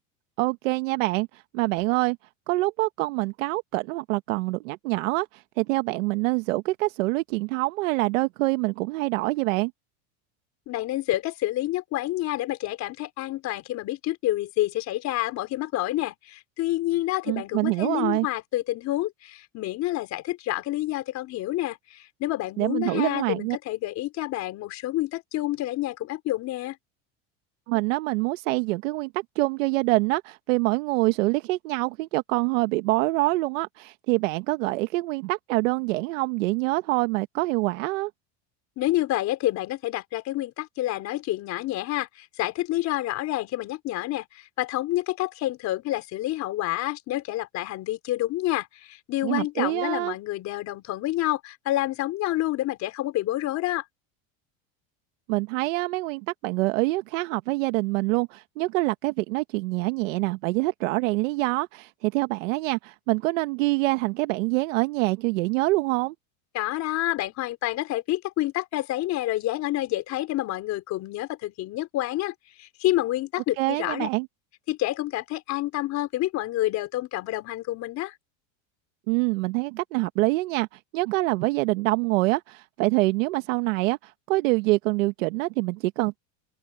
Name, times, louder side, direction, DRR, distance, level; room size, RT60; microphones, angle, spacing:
voice 1, 0.4-2.2 2.5-9.7 17.3-18.3 22.6-23.6 27.7-38.1 49.2-50.1 55.3-66.1 73.6-74.3 79.1-86.2, right 22 dB, 80° right, 1.1 m, -25 dB
voice 2, 10.7-26.8 38.8-53.8 66.5-74.1 74.7-78.2, left 16 dB, 45° left, 3.8 m, -28 dB
open air
supercardioid pair, 140°, 38 cm